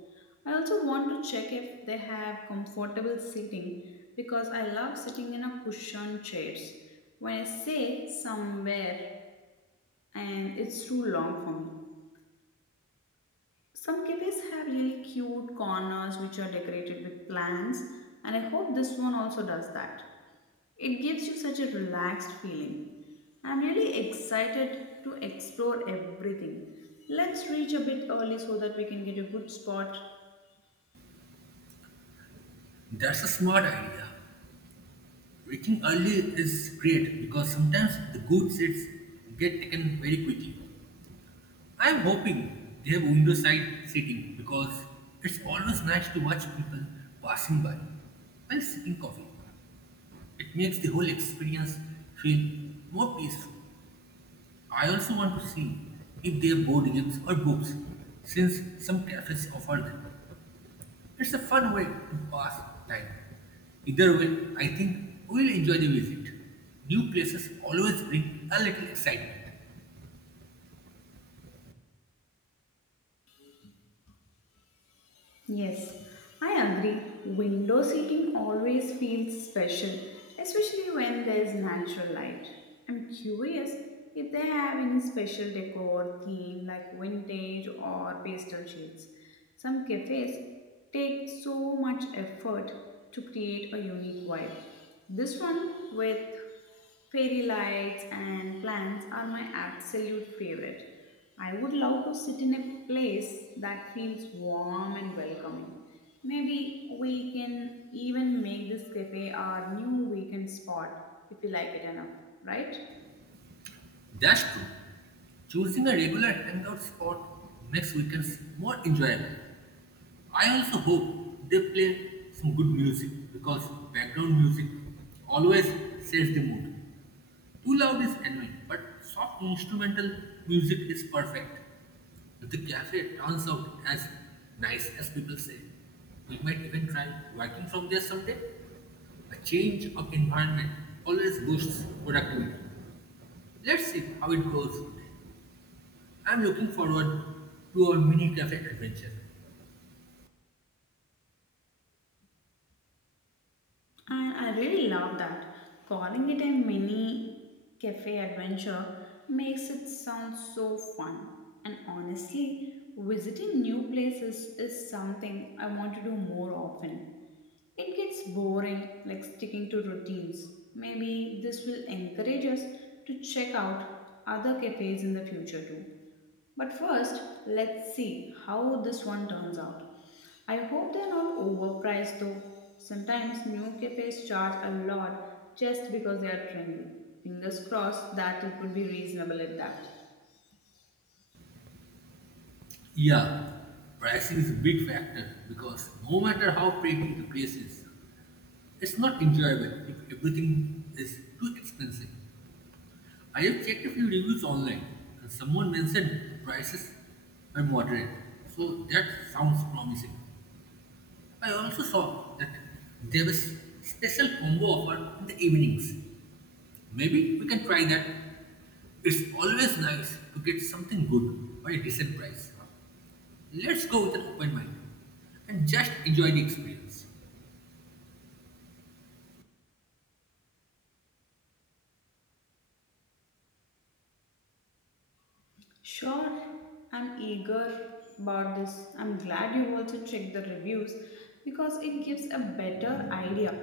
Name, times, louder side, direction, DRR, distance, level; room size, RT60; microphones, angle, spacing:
voice 1, 0.4-3.8 4.2-6.7 7.2-9.1 10.1-11.8 13.8-18.0 18.2-20.0 20.8-22.8 23.4-26.7 27.1-30.0 73.4-73.5 75.4-82.6 82.9-83.8 84.1-88.9 89.6-90.4 90.9-92.8 93.1-96.5 97.1-100.8 101.4-105.7 106.2-111.0 111.4-112.1 112.4-112.8 154.1-157.3 157.8-161.3 161.6-167.0 167.8-170.5 170.7-173.9 174.3-175.9 176.6-179.8 180.1-182.5 182.8-185.3 185.6-186.9 187.2-189.9 235.8-236.5 236.9-243.5, left 2 dB, 90° left, 4 dB, 1.7 m, -32 dB
voice 2, 32.3-34.5 34.8-34.9 35.4-38.9 39.2-41.2 41.6-42.5 42.8-44.9 45.2-49.5 50.1-53.6 54.1-54.2 54.7-63.4 63.8-66.3 66.8-69.4 70.0-70.1 70.3-70.4 71.4-71.5 113.6-113.8 114.1-114.7 115.5-117.3 117.6-119.4 120.2-121.1 121.4-122.0 122.4-123.1 123.4-126.6 127.6-131.5 132.4-134.2 134.5-135.8 136.3-145.3 145.7-147.2 147.7-149.1 149.4-149.6 149.8-149.9 192.9-193.5 194.0-197.9 198.8-202.1 202.4-204.9 205.2-207.0 207.5-210.2 210.5-210.6 211.2-215.9 216.9-218.1 219.0-221.3 221.6-222.7 223.5-224.7 225.1-227.5 227.9-228.1, right 3 dB, 45° right, 8 dB, 1.1 m, -29 dB
14.0 x 8.8 x 6.9 m, 1.3 s
head